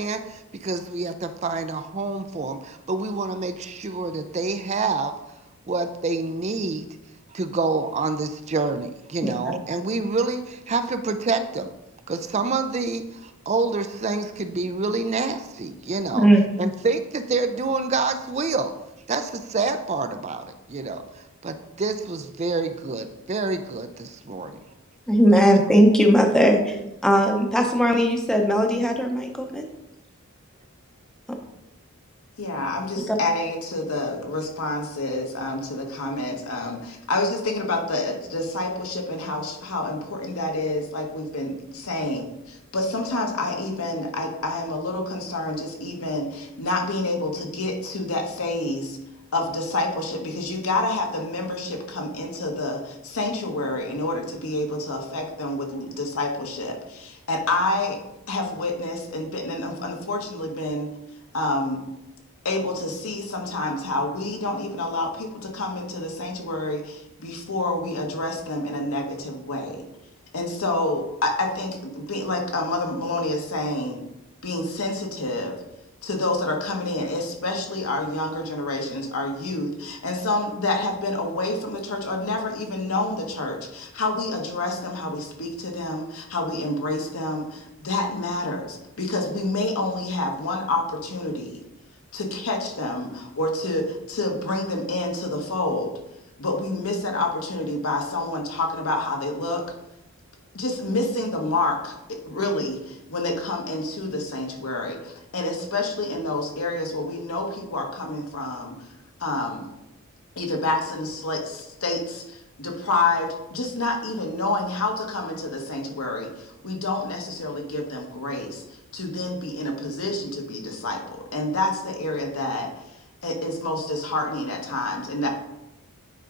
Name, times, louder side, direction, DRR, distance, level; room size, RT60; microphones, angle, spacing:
voice 1, 0.0-5.1 5.7-6.9 7.3-11.7 12.1-16.3 16.6-18.7 19.1-21.0 21.4-24.6, right 3 dB, 30° right, 9 dB, 0.4 m, -27 dB
voice 2, 25.1-29.6 33.1-33.2, equal, 5° left, 3 dB, 0.7 m, -18 dB
voice 3, 32.4-49.0 49.3-58.0 58.3-60.9 61.3-61.8 62.4-69.8 70.3-74.0 74.4-75.6 76.0-91.6 92.1-95.9 96.4-99.6 100.5-108.8 109.2-109.7 110.4-122.7 123.2-125.3, left 2 dB, 75° left, 2 dB, 1.2 m, -28 dB
9.3 x 4.8 x 3.8 m, 0.90 s
head